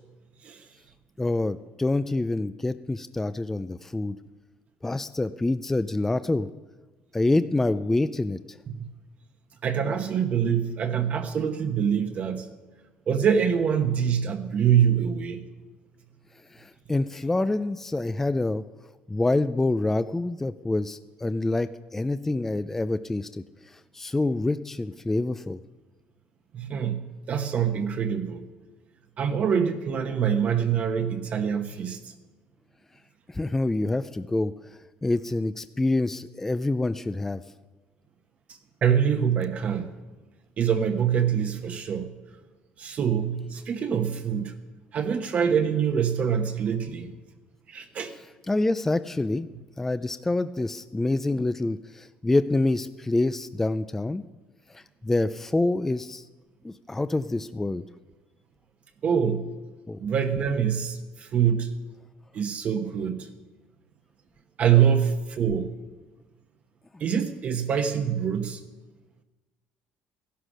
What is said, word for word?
Oh, don't even get me started on the food. Pasta, pizza, gelato. I ate my weight in it. I can absolutely believe I can absolutely believe that. Was there any one dish that blew you away? In Florence, I had a wild boar ragu that was unlike anything I had ever tasted. So rich and flavorful. Hmm, that sounds incredible. I'm already planning my imaginary Italian feast. Oh, you have to go. It's an experience everyone should have. I really hope I can. It's on my bucket list for sure. So, speaking of food, have you tried any new restaurants lately? Oh, yes, actually. I discovered this amazing little Vietnamese place downtown. Their pho is out of this world. Oh, Oh. Vietnamese food is so good. I love pho. Is it a spicy broth?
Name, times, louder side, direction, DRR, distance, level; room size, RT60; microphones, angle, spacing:
voice 1, 1.2-4.2 4.8-6.5 7.1-8.4 16.5-18.6 19.1-23.4 23.9-25.6 33.3-34.5 35.0-37.4 48.5-49.5 49.8-54.2 54.7-56.2 56.6-57.8 59.9-60.0, left 2 dB, 10° left, 12 dB, 0.4 m, -26 dB
voice 2, 9.6-12.5 13.1-15.4 26.5-28.5 29.2-32.1 38.8-39.9 40.6-42.1 42.8-44.6 44.9-47.1 47.7-48.1 59.0-59.5 60.0-61.7 62.3-63.3 64.6-65.7 67.0-68.6, right 8 dB, 45° right, 5 dB, 1.0 m, -25 dB
15.0 x 11.5 x 6.2 m, 1.2 s
cardioid pair, 125°, 3 cm